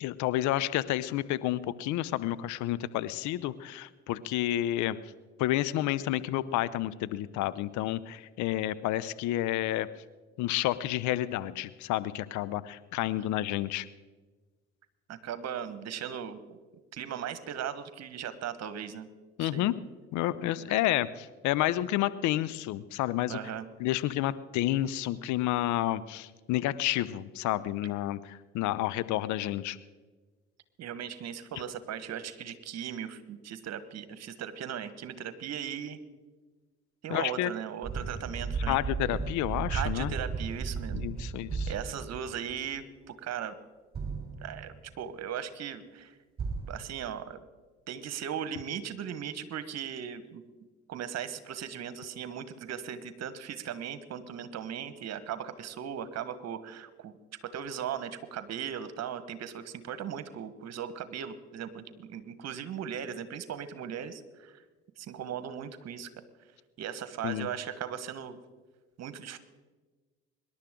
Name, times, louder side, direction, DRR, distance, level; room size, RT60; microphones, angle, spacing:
voice 1, 0.0-5.0 5.4-9.9 10.4-13.9 19.4-19.7 20.1-23.4 23.8-29.8 37.1-37.5 38.7-40.2 40.9-41.7 67.2-67.5, left 14 dB, 65° left, 16 dB, 0.8 m, -30 dB
voice 2, 15.1-16.6 16.9-19.1 19.4-19.7 20.7-20.8 23.3-23.7 30.8-36.0 37.0-38.8 39.7-41.0 41.7-42.8 43.2-43.6 44.4-46.2 46.7-47.4 47.9-50.4 50.9-57.1 57.4-64.6 65.0-66.1 66.8-68.4 69.0-69.4, right 8 dB, 55° right, 12 dB, 1.5 m, -38 dB
sound 1, 37.8-42.5 43.9-44.8 46.4-46.8, right 5 dB, 30° right, 3.5 m, -35 dB
25.5 x 11.5 x 3.8 m, 1.3 s
hypercardioid pair, 60°, 32 cm